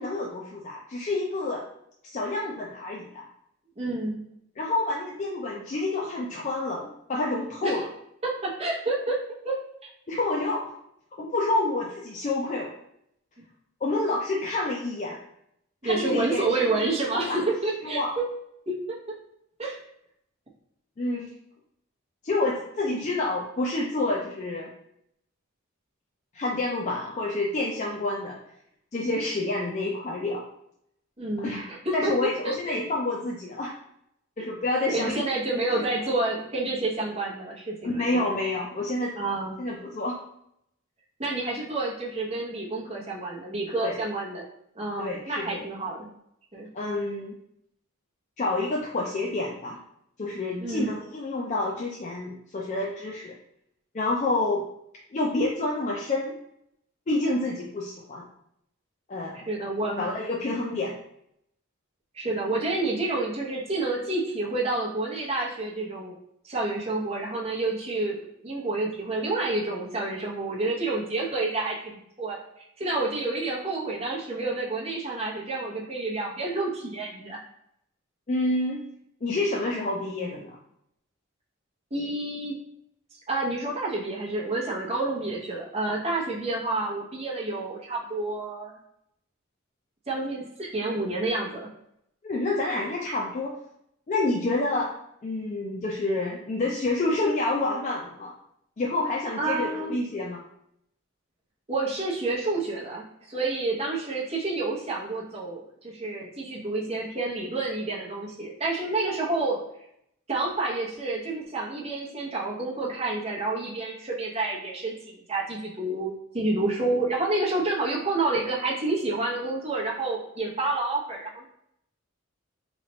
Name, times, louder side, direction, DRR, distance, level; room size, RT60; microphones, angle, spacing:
voice 1, 0.0-1.6 2.0-3.3 4.6-7.9 10.1-10.7 11.2-12.7 13.8-15.2 15.8-16.8 17.1-17.4 17.8-18.1 21.0-21.3 22.2-24.7 26.3-28.4 28.9-30.4 31.4-31.7 31.9-33.7 34.4-35.2 35.7-35.8 37.8-39.1 39.6-40.2 43.8-44.0 45.0-45.7 46.7-47.3 48.4-49.8 50.2-53.4 53.9-54.6 55.1-56.4 57.1-58.2 59.1-59.4 60.0-60.9 78.3-78.8 79.2-80.6 92.2-93.6 94.1-94.9 95.2-98.3 98.8-100.4, left 2 dB, 35° left, -2 dB, 0.4 m, -28 dB
voice 2, 3.8-4.2 7.6-7.8 8.2-9.2 9.4-9.6 15.8-18.3 18.7-19.0 19.6-19.8 31.2-32.8 34.9-38.3 39.2-39.6 41.2-44.5 44.7-46.1 46.5-46.7 50.6-50.9 59.5-60.0 62.1-66.1 66.4-77.4 81.9-82.5 83.3-88.7 90.1-91.7 99.4-100.0 101.7-109.6 110.3-121.5, right 2 dB, 30° right, -4 dB, 0.9 m, -29 dB
3.0 x 2.4 x 4.1 m, 0.75 s
head